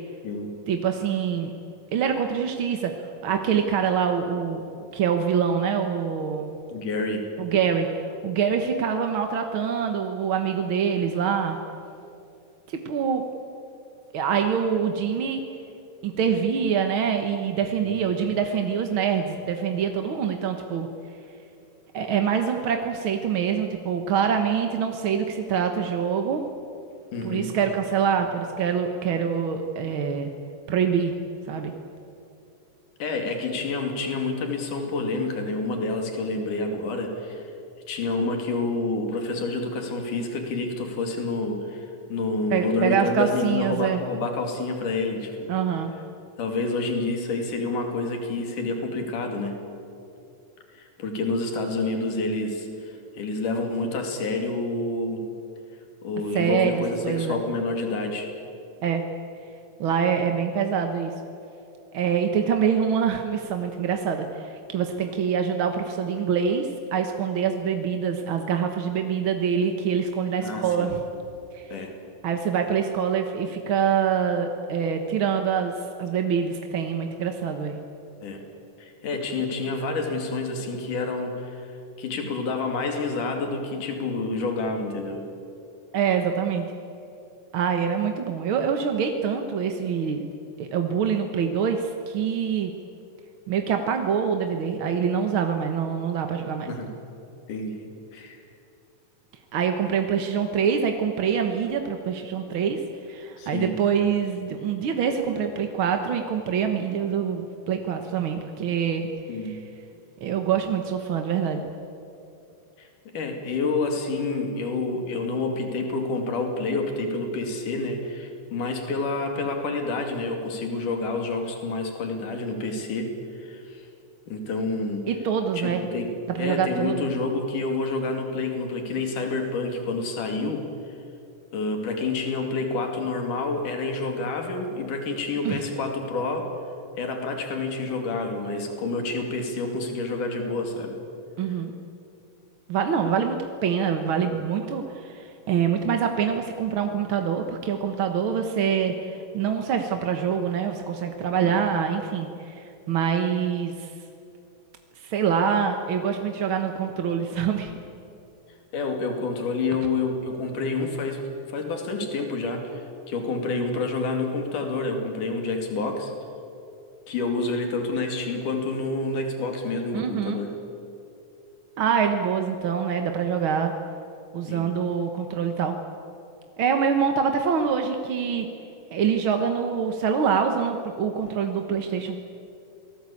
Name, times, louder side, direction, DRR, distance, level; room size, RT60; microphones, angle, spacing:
voice 1, 0.7-1.5 1.9-2.9 3.2-6.6 7.4-11.6 12.7-13.2 14.1-15.4 16.0-20.9 21.9-26.4 27.2-30.3 30.7-31.2 31.5-31.7 42.5-44.0 45.5-45.9 56.3-57.4 58.8-59.0 59.8-61.1 61.9-71.0 71.5-71.7 72.2-77.8 85.9-86.6 87.5-90.3 90.6-92.7 93.5-96.7 99.5-102.8 103.1-109.6 110.2-111.7 125.1-125.8 126.3-127.0 135.4-135.6 141.4-141.7 142.7-153.9 155.0-157.7 169.9-170.4 171.8-173.7 174.3-175.8 176.6-178.5 178.9-182.2, right 7 dB, 55° right, 5 dB, 1.5 m, -25 dB
voice 2, 6.7-7.2 17.8-18.0 27.1-27.5 33.0-37.5 37.9-45.5 46.4-49.6 50.7-55.2 56.0-58.3 70.4-70.9 71.7-71.9 78.2-78.4 78.8-81.7 82.0-85.3 96.7-96.9 97.5-98.4 103.4-103.8 109.3-109.6 112.8-112.9 113.1-123.1 123.4-123.9 124.3-125.1 125.5-131.0 131.5-136.5 137.0-141.0 151.4-151.6 158.7-161.2 161.5-166.1 167.1-170.5 174.5-174.7, left 3 dB, 70° left, 4 dB, 4.1 m, -28 dB
27.5 x 19.5 x 8.5 m, 2.6 s
omnidirectional pair, 3.8 m